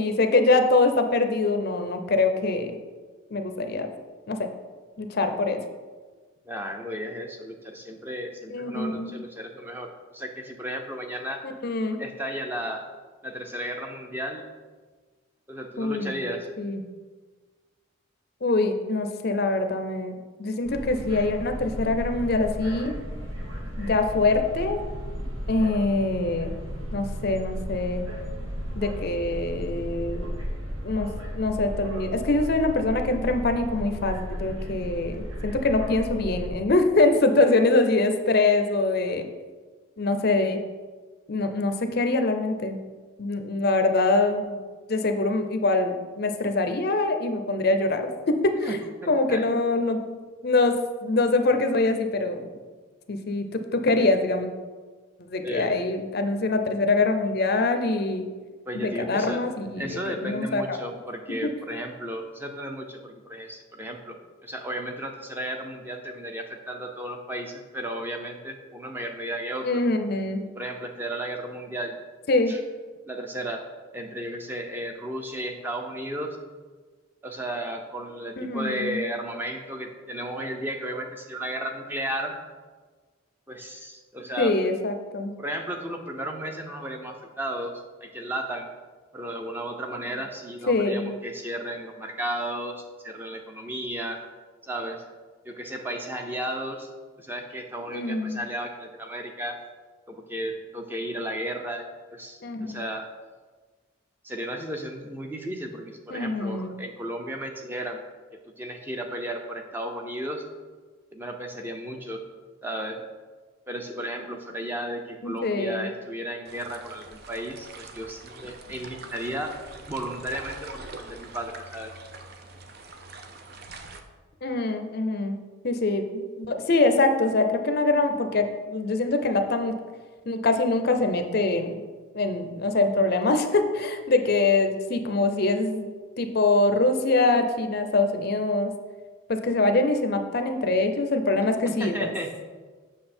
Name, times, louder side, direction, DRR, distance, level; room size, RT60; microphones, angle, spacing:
voice 1, 0.0-2.8 3.3-3.9 4.3-4.5 5.0-5.6 8.5-9.1 11.6-12.0 15.8-16.1 16.6-16.8 18.4-22.9 23.8-24.8 25.5-26.5 26.9-28.0 28.8-30.3 30.8-31.1 31.3-39.3 40.0-40.6 41.3-42.8 43.2-44.6 44.9-48.8 49.1-50.8 51.0-52.5 53.1-54.5 55.3-58.3 58.7-60.8 69.6-70.4 72.3-72.6 78.4-79.0 84.4-85.3 90.6-91.2 97.9-98.4 102.4-102.8 106.1-106.7 115.2-115.9 124.4-125.4 125.6-129.7 130.3-131.7 132.1-135.9 136.2-138.7 139.3-142.1, left 2 dB, 50° left, 7 dB, 0.6 m, -24 dB
voice 2, 6.5-11.4 12.0-12.9 13.2-14.4 15.5-16.5 48.6-48.8 49.3-49.4 55.4-55.8 58.7-59.4 59.8-69.7 70.5-72.0 72.5-72.6 73.1-73.6 73.9-76.4 77.2-82.4 83.5-84.6 85.4-88.7 89.1-94.2 94.6-95.0 95.4-96.9 97.2-99.6 100.1-103.1 104.2-108.0 108.6-110.4 111.1-112.2 112.6-113.1 113.7-119.6 119.9-121.9 141.6-142.3, right 1 dB, 10° right, 3 dB, 0.6 m, -34 dB
sound 1, 20.6-36.5, equal, 75° right, 1.5 m, -34 dB
sound 2, 116.5-124.0, right 3 dB, 50° right, 0.6 m, -44 dB
7.7 x 6.1 x 4.3 m, 1.4 s
head